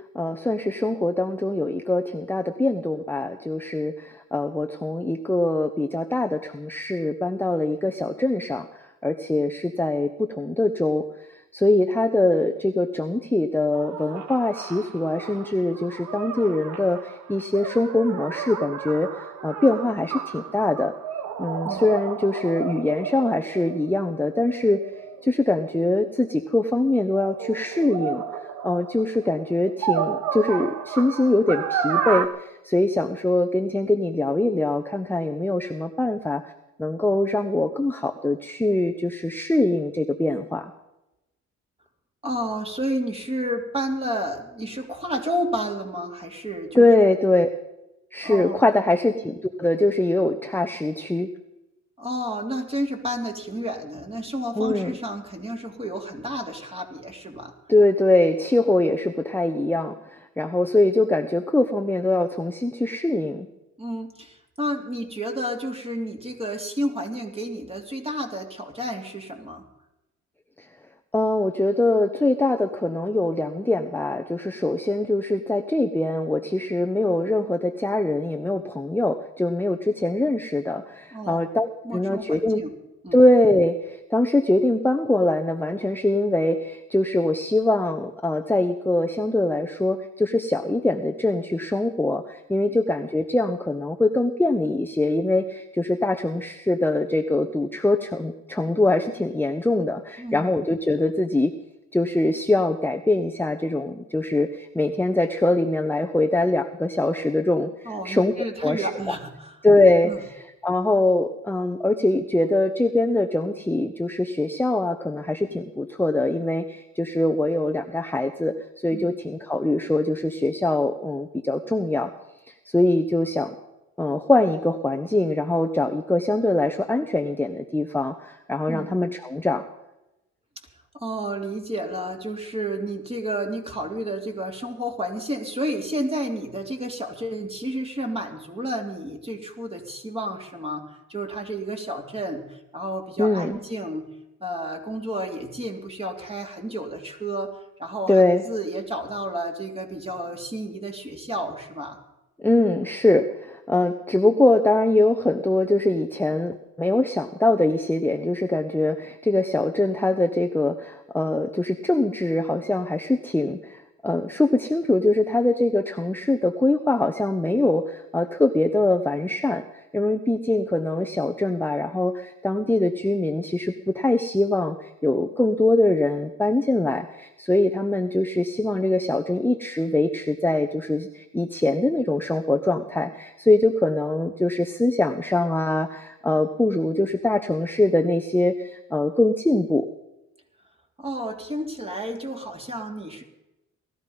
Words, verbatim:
呃，算是生活当中有一个挺大的变动吧，就是呃，我从一个比较大的城市搬到了一个小镇上，而且是在不同的州，所以它的这个整体的文化习俗啊，甚至就是当地人的一些生活模式，感觉呃变化还是挺大的。嗯，虽然就是语言上还是一样的，但是就是感觉自己各方面都要去适应。呃，就是感觉挺就是身心有点疲惫，所以想说今天跟你聊一聊，看看有没有什么办法能够让我更好的去就是适应这个变化。哦，所以你是搬了你是跨州搬了吗？还是就是对对，是，哦，跨的还是挺多的，就是也有差时区。哦，那真是搬的挺远的，那生活方式嗯。上肯定是会有很大的差别，是吧？对对，气候也是不太一样，然后所以就感觉各方面都要重新去适应。嗯，那你觉得就是你这个新环境给你的最大的挑战是什么？呃，我觉得最大的可能有两点吧，就是首先就是在这边，我其实没有任何的家人，也没有朋友，就没有之前认识的。呃，哦，当时呢陌生决定环境，嗯。对，当时决定搬过来呢，完全是因为就是我希望，呃，在一个相对来说就是小一点的镇去生活，因为就感觉这样可能会更便利一些，因为就是大城市的这个堵车程程度还是挺严重的。然后我就嗯。觉得自己就是需要改变一下这种，就是每天在车里面来回待两个小时的这种哦，那生活真是太模式吧。远了，对，嗯。然后，嗯，而且觉得这边的整体就是学校啊，可能还是挺不错的，因为就是我有两个孩子，所以就嗯。挺考虑说就是学校，嗯，比较重要。所以就想，呃，换一个环境，然后找一个相对来说安全一点的地方，然后让他嗯。们成长。哦，理解了，就是你这个你考虑的这个生活环境，所以现在你的这个小镇其实是满足了你最初的期望是吗？就是它是一个小镇，然后比较安嗯。静，呃，工作也近，不需要开很久的车，然后孩对。子也找到了这个比较心仪的学校，是吧？嗯，是。呃，只不过当然也有很多就是以前没有想到的一些点，就是感觉这个小镇它的这个，呃，就是政治好像还是挺呃，说不清楚，就是它的这个城市的规划好像没有，呃，特别地完善。因为毕竟可能小镇吧，然后当地的居民其实不太希望有更多的人搬进来，所以他们就是希望这个小镇一直维持在就是以前的那种生活状态。所以就可能就是思想上啊，呃，不如就是大城市的那些，呃，更进步。哦，听起来就好像你是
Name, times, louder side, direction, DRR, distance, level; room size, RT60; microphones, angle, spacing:
voice 1, 0.1-24.8 25.2-28.2 28.6-36.5 36.8-40.7 46.7-47.5 48.1-51.3 54.5-54.9 57.7-63.5 71.1-82.6 83.1-101.5 101.9-108.3 108.6-109.1 109.6-122.1 122.5-123.5 124.0-129.6 143.2-143.5 148.1-148.4 152.4-189.9, left 2 dB, 5° left, 5 dB, 1.0 m, -23 dB
sound 1, 13.7-26.5 27.0-32.3, right 8 dB, 80° right, 1.2 m, -31 dB
voice 2, 42.2-46.9 48.2-48.7 52.0-57.5 63.8-69.6 81.1-81.5 81.8-82.8 83.0-83.2 100.2-100.5 107.8-109.5 110.0-110.2 118.9-119.1 128.7-129.0 130.9-144.1 144.4-147.5 147.8-152.0 191.0-193.2, right 1 dB, 20° right, 3 dB, 3.2 m, -31 dB
19.0 x 14.0 x 5.5 m, 0.92 s
cardioid pair, 90°, 30 cm